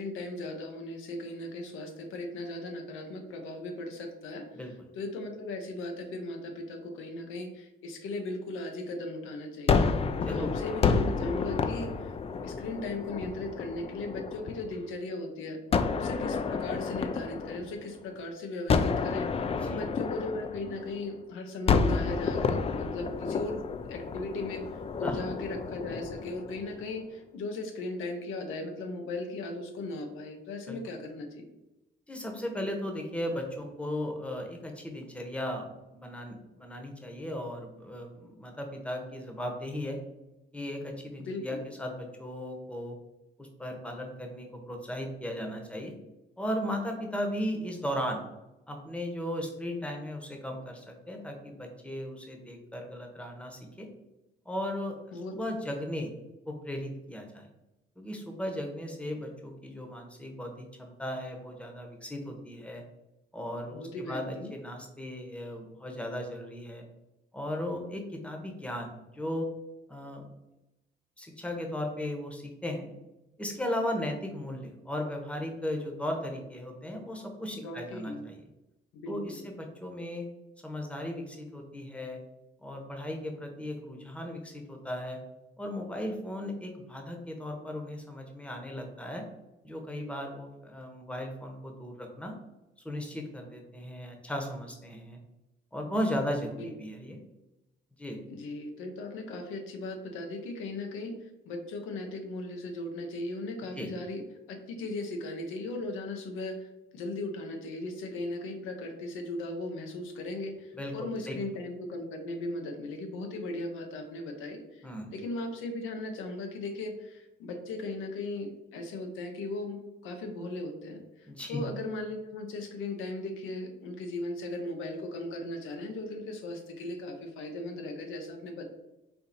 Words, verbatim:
Screen time ज़्यादा होने से कहीं न कहीं स्वास्थ्य पर इतना ज़्यादा नकारात्मक प्रभाव भी पड़ सकता है। बिल्कुल। तो ये तो मतलब ऐसी बात है, फिर माता-पिता को कहीं न कहीं इसके लिए बिल्कुल आज ही कदम उठाना चाहिए। तो ज़रूर। आपसे ये भी जानना चाहूँगा कि स्क्रीन टाइम को नियंत्रित करने के लिए बच्चों की जो दिनचर्या होती है, उसे किस प्रकार से निर्धारित करें, उसे किस प्रकार से व्यवस्थित करें कि बच्चों को जो है कहीं न कहीं हर समय उठाया जा मतलब किसी और एक्टिविटी में हाँ, उलझा हाँ। के रखा जा सके और कहीं न कहीं जो उसे स्क्रीन टाइम की याद आए मतलब मोबाइल की याद उसको ना पाए। तो ऐसे में बिल्कुल। क्या करना चाहिए? जी, सबसे पहले तो देखिए बच्चों को अ, एक अच्छी दिनचर्या बनान बनानी चाहिए और अ, माता-पिता की जवाबदेही है कि एक अच्छी दिनचर्या बिल्कुल, के साथ बच्चों को उस पर पालन करने को प्रोत्साहित किया जाना चाहिए। और माता-पिता भी इस दौरान अपने जो स्क्रीन टाइम है उसे कम कर सकते हैं ताकि बच्चे उसे देखकर गलत राह ना सीखें और वो सुबह तो है। जगने को प्रेरित किया जाए। क्योंकि सुबह जगने से बच्चों की जो मानसिक बौद्धिक क्षमता है वो ज़्यादा विकसित होती है और बहुत ही उसके बाद बेहतरीन। अच्छे नाश्ते अ, बहुत ज़्यादा ज़रूरी है। और एक किताबी ज्ञान जो अ, शिक्षा के तौर पे वो सीखते हैं, इसके अलावा नैतिक मूल्य और व्यावहारिक जो तौर-तरीके होते हैं वो सब कुछ सिखाया जाना वाक़ई, चाहिए। तो बिल्कुल। इससे बच्चों में समझदारी विकसित होती है और पढ़ाई के प्रति एक रुझान विकसित होता है और मोबाइल फ़ोन एक बाधक के तौर पर उन्हें समझ में आने लगता है, जो कई बार वो अ, मोबाइल फ़ोन को दूर रखना सुनिश्चित कर देते हैं, अच्छा समझते हैं और बहुत ज़्यादा ज़रूरी भी बिल्कुल। है ये। जी, जी, तो ये तो आपने काफ़ी अच्छी बात बता दी कि कहीं न कहीं बच्चों को नैतिक मूल्य से जोड़ना चाहिए, उन्हें काफ़ी जी, सारी अच्छी चीज़ें सिखानी चाहिए और रोज़ाना सुबह जल्दी उठाना चाहिए, जिससे कहीं न कहीं प्रकृति से जुड़ाव वो महसूस करेंगे और बिल्कुल वो सही स्क्रीन कहा। टाइम को कम करने में भी मदद मिलेगी। बहुत ही बढ़िया बात आपने बताई। हुँ, लेकिन मैं आपसे ये भी जानना चाहूँगा कि देखिए, बच्चे कहीं न कहीं ऐसे होते हैं कि वो काफ़ी भोले होते हैं। तो जी, अगर मान लीजिए हम उनसे स्क्रीन टाइम देखिए उनके जीवन से अगर मोबाइल को कम करना चाह रहे हैं, जो कि उनके स्वास्थ्य के लिए काफ़ी फ़ायदेमंद रहेगा जैसा आपने बत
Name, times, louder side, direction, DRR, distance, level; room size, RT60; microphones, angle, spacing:
voice 1, 0.0-4.6 4.9-9.9 10.3-12.1 12.4-15.6 16.0-23.6 23.9-31.4 41.2-41.6 55.1-55.3 63.7-64.5 77.5-78.3 78.9-79.5 96.6-96.7 98.3-104.2 104.5-128.7, left 2 dB, 90° left, 4 dB, 0.8 m, -37 dB
Gunshot gunfire, 9.7-14.8 15.7-18.1 18.7-21.2 21.7-26.9, left 5 dB, 30° left, 0.4 m, -30 dB
voice 2, 32.1-40.0 40.5-43.0 43.4-45.9 46.4-48.2 48.7-53.9 54.4-55.0 55.3-56.1 56.4-57.5 58.0-62.8 63.3-66.8 67.3-69.5 69.9-70.3 71.2-72.9 73.4-78.4 79.1-80.2 80.6-82.2 82.6-85.2 85.6-89.2 89.6-92.3 92.8-95.2 95.7-97.2 98.0-98.2 103.8-103.9 110.7-110.9 111.3-111.4 114.8-115.1 121.3-121.6, left 1 dB, 5° left, 2 dB, 0.9 m, -36 dB
4.3 x 2.7 x 4.1 m, 0.96 s
cardioid pair, 90°, 20 cm